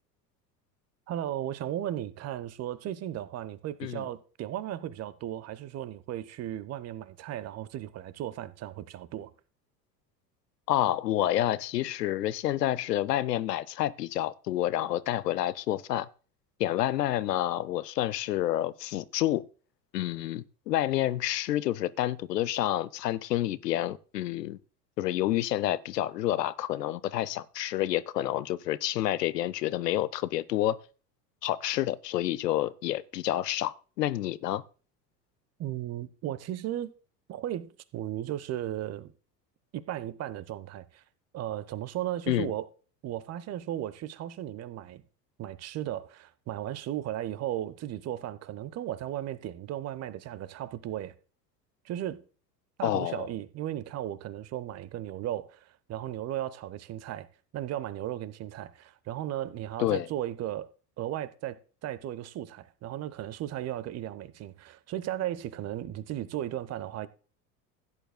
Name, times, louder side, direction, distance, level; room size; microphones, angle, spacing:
voice 1, 1.1-9.3 35.6-36.9 37.3-39.1 39.7-41.0 41.3-42.7 43.0-45.0 45.4-51.1 51.8-52.2 52.8-57.3 57.5-60.7 61.0-67.1, right 12 dB, 30° right, 0.8 m, -36 dB
voice 2, 10.7-16.1 16.6-19.4 19.9-24.6 25.0-30.8 31.4-34.6 42.3-42.5 52.8-53.3 59.8-60.1, left 13 dB, 70° left, 0.7 m, -29 dB
16.0 x 10.0 x 2.2 m
figure-of-eight pair, 75°, 50 cm